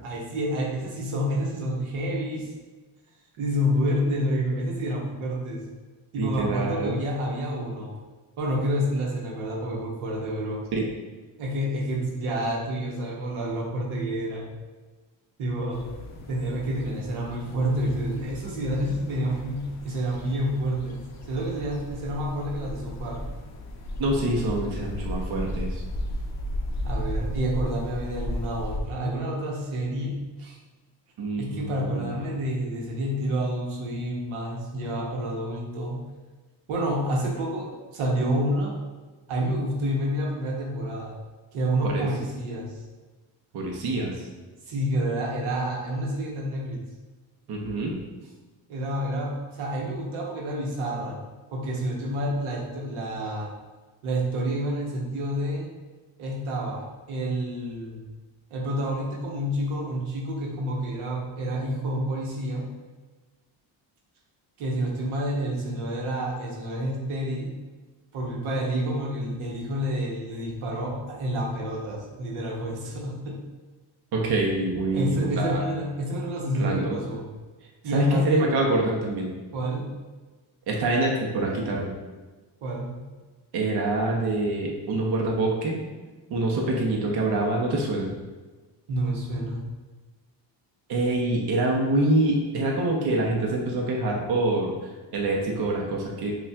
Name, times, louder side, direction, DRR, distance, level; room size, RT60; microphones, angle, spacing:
voice 1, 0.0-2.5 3.4-5.6 6.1-7.9 8.4-10.6 11.4-14.5 15.4-15.8 16.3-21.0 21.3-23.2 26.8-30.6 31.4-36.0 36.7-38.7 39.3-41.1 41.5-42.7 44.7-46.8 48.7-51.2 51.5-53.5 54.0-55.7 56.2-58.0 58.5-62.7 64.6-67.5 68.1-73.4 74.9-77.3 77.8-78.5 79.5-79.9 82.6-83.0 88.9-89.6, equal, 85° right, -2 dB, 1.0 m, -29 dB
voice 2, 6.2-6.9 10.7-10.8 24.0-25.7 31.2-32.0 41.9-42.0 43.5-44.1 47.5-47.9 74.1-75.6 76.6-77.0 77.9-79.3 80.7-81.9 83.5-85.8 86.3-88.1 90.9-94.7 95.1-96.3, right 2 dB, 55° right, -1 dB, 0.8 m, -25 dB
sound 1, 15.7-28.8, equal, 35° left, 0.5 m, -35 dB
5.4 x 2.4 x 2.3 m, 1.3 s
cardioid pair, 95°, 48 cm